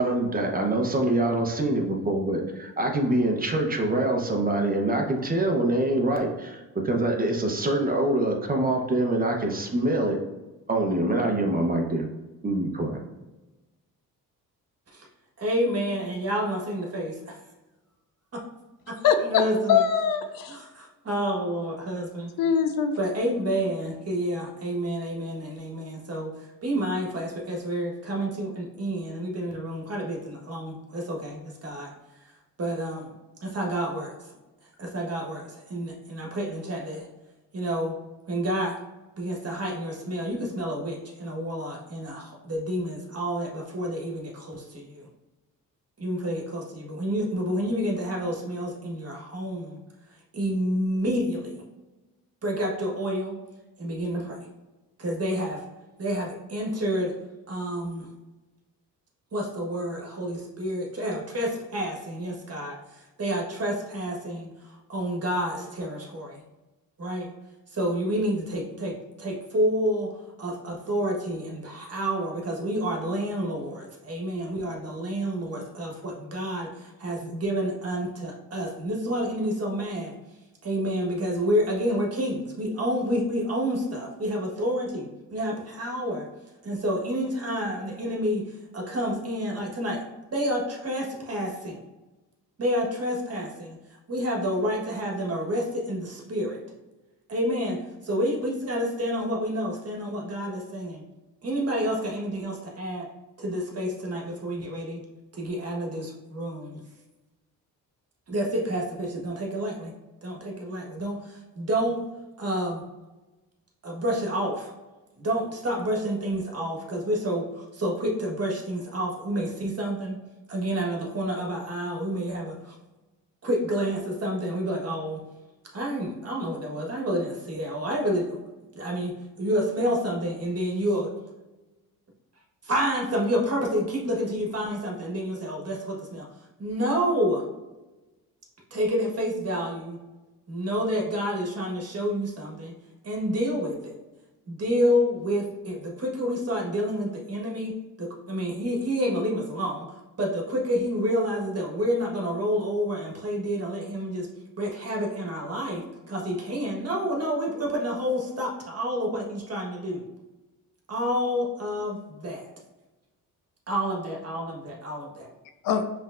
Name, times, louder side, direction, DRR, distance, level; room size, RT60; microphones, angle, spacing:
voice 1, 0.0-10.2 10.7-12.0 12.4-13.0, right 1 dB, 25° right, 2 dB, 0.9 m, -25 dB
voice 2, 15.4-17.3 18.3-18.4 18.9-19.8 20.5-22.3 23.0-31.9 32.6-33.1 33.4-34.3 34.8-37.1 37.5-37.9 38.3-38.7 39.2-45.1 46.0-49.8 50.3-51.6 52.4-53.3 53.8-54.4 55.0-55.6 56.0-57.1 57.5-58.1 59.3-66.4 67.0-67.3 67.7-70.1 70.4-80.1 80.6-86.3 86.6-88.4 88.7-90.0 90.3-91.9 92.6-93.8 94.1-96.6 97.3-101.0 101.4-103.1 103.4-105.0 105.3-106.8 108.3-109.9 110.2-112.0 112.4-112.8 113.8-114.7 115.2-120.2 120.5-122.8 123.4-125.2 125.7-128.4 128.7-131.1 132.6-136.2 136.6-137.4 138.7-140.0 140.5-142.7 143.0-143.9 144.5-149.9 150.2-154.3 154.6-160.0 160.9-162.4 163.7-165.3, equal, 40° right, -1 dB, 1.4 m, -29 dB
voice 3, 19.0-19.4 19.7-20.6 22.4-22.9 165.6-165.8, left 7 dB, 60° left, 8 dB, 0.6 m, -22 dB
5.4 x 3.4 x 2.5 m, 1.1 s
cardioid pair, 75°, 38 cm